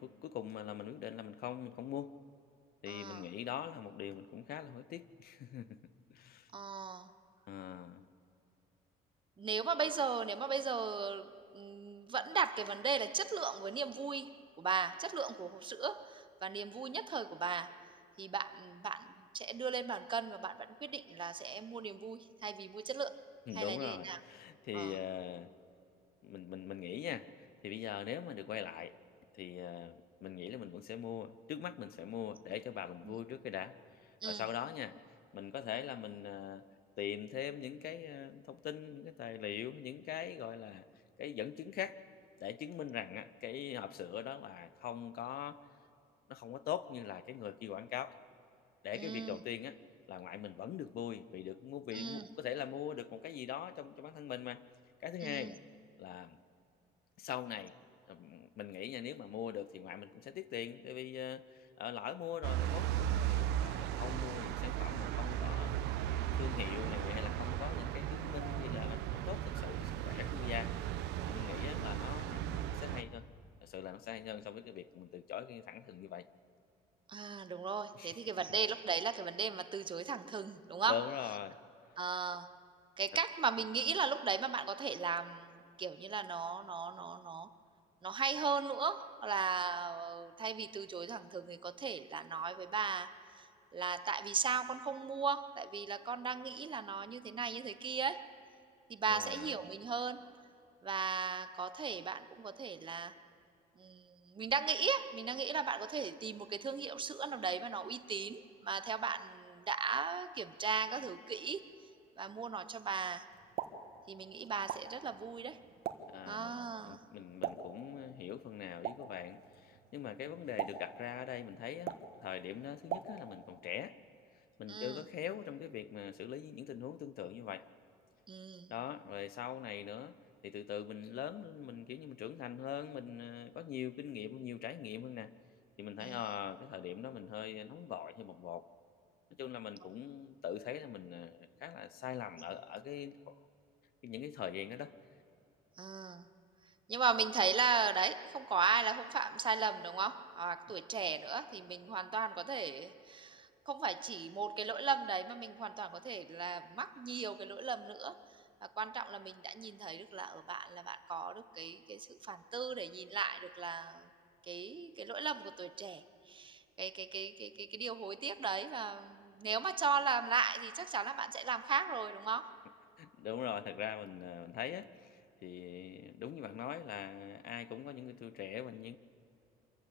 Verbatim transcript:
cuối cuối cùng mà là mình quyết định là mình không mình không mua, thì mình Ờ. nghĩ đó là một điều mình cũng khá là hối tiếc. Ờ. Ờ. Nếu mà bây giờ nếu mà bây giờ, ừm, vẫn đặt cái vấn đề là chất lượng với niềm vui của bà, chất lượng của hộp sữa và niềm vui nhất thời của bà, thì bạn bạn sẽ đưa lên bàn cân và bạn vẫn quyết định là sẽ mua niềm vui thay vì mua chất lượng, Ừm, hay là đúng như thế rồi. nào? Thì, Ờ. ờ, mình mình mình nghĩ nha, thì bây giờ nếu mà được quay lại thì, ờ, mình nghĩ là mình vẫn sẽ mua, trước mắt mình sẽ mua để cho bà mình vui trước cái đã. Rồi sau Ừm. đó nha, mình có thể là mình, ờ, tìm thêm những cái, ơ, thông tin, những cái tài liệu, những cái, gọi là, cái dẫn chứng khác để chứng minh rằng á, cái hộp sữa đó là không có nó không có tốt như là cái người kia quảng cáo. Để cái việc đầu Ừm. tiên á, là ngoại mình vẫn được vui vì được mua vì mua Ừm. có thể là mua được một cái gì đó trong cho bản thân mình mà. Cái thứ hai Ừm. là sau này, ừm, mình nghĩ nha, nếu mà mua được thì ngoại mình cũng sẽ tiếc tiền, tại vì, ờ, ờ, lỡ mua rồi mai mốt mà không mua những sản phẩm mà không có thương hiệu này, hay là không có những cái chứng minh gì là nó tốt thực sự cho sức khỏe của người da, thì mình nghĩ á là nó sẽ hay hơn, thật sự là nó sẽ hay hơn so với cái việc mình từ chối cái thẳng thừng như vậy. À, đúng rồi. Thế thì cái vấn đề lúc đấy là cái vấn đề mà từ chối thẳng thừng, đúng không? Đúng rồi. Ờ, cái Thật. cách mà mình nghĩ là lúc đấy mà bạn có thể làm, kiểu như là, nó nó nó nó nó hay hơn nữa là, ờ, thay vì từ chối thẳng thừng thì có thể là nói với bà là "Tại vì sao con không mua? Tại vì là con đang nghĩ là nó như thế này, như thế kia" ấy, thì bà sẽ hiểu À. mình hơn. Và có thể bạn cũng có thể là, ừm, mình đang nghĩ á, mình đang nghĩ là bạn có thể tìm một cái thương hiệu sữa nào đấy mà nó uy tín, mà theo bạn đã kiểm tra các thứ kỹ và mua nó cho bà, thì mình nghĩ bà sẽ rất là vui đấy. À, À. mình mình mình cũng, ơ, hiểu phần nào ý của bạn, nhưng mà cái vấn đề được đặt ra ở đây mình thấy á, thời điểm đó thứ nhất á là mình còn trẻ, mình chưa có Ừm. khéo trong cái việc mà xử lý những tình huống tương tự như vậy. Ừm. Đó, rồi sau này nữa thì từ từ mình lớn lên, mình, kiểu như, mình trưởng thành hơn, mình, ờ, có nhiều kinh nghiệm, nhiều trải nghiệm hơn nè, thì mình thấy, Ừm. ờ, cái thời điểm đó mình hơi nóng vội, hơi bồng bột. Nói chung là mình cũng tự thấy là mình, ờ, khá là sai lầm ở ở cái những cái thời gian đó đó. Ờ. Nhưng mà mình thấy là đấy, không có ai là không phạm sai lầm, đúng không? Hoặc tuổi trẻ nữa thì mình hoàn toàn có thể không phải chỉ một cái lỗi lầm đấy mà mình hoàn toàn có thể là mắc nhiều cái lỗi lầm nữa. Và quan trọng là mình đã nhìn thấy được là ở bạn là bạn có được cái cái sự phản tư để nhìn lại được là cái cái lỗi lầm của tuổi trẻ, cái cái cái cái cái cái điều hối tiếc đấy, và nếu mà cho làm lại thì chắc chắn là bạn sẽ làm khác rồi, đúng không? Đúng rồi, thật ra mình, ờ, mình thấy á, thì đúng như bạn nói là ai cũng có những cái tuổi trẻ và những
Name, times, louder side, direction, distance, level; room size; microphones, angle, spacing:
voice 1, 0.0-2.1 2.8-5.8 6.1-6.5 7.5-8.1 23.5-25.5 26.2-28.9 29.3-35.0 35.3-36.6 37.0-40.9 41.2-42.0 42.4-45.6 46.3-48.1 48.8-49.8 50.1-54.6 55.0-55.5 56.0-56.4 57.2-57.7 58.1-70.7 71.3-73.2 73.6-76.2 77.9-78.3 80.9-81.6 99.1-99.5 116.1-124.0 124.6-127.7 128.7-130.2 130.4-135.3 135.8-138.6 139.4-143.3 144.0-144.9 173.0-179.0, left 10 dB, 65° left, 0.8 m, -43 dB
voice 2, 2.9-3.2 6.5-7.1 9.4-17.9 18.2-24.2 24.7-24.9 33.0-33.1 34.2-34.4 48.9-49.4 51.9-52.3 55.2-55.5 77.1-81.0 82.0-82.5 83.0-87.5 88.0-93.5 93.7-98.3 98.9-100.3 100.8-103.1 103.8-111.7 112.2-113.3 114.1-115.6 116.3-117.0 124.7-125.0 128.3-128.7 136.0-136.2 145.8-146.3 146.9-158.2 158.6-164.1 164.5-172.6, right 5 dB, 30° right, 1.0 m, -37 dB
sound 1, 62.4-73.0, right 11 dB, 90° right, 1.0 m, -36 dB
Explosion, 113.3-123.6, right 9 dB, 65° right, 1.7 m, -45 dB
26.5 x 14.5 x 8.5 m
cardioid pair, 110°, 17 cm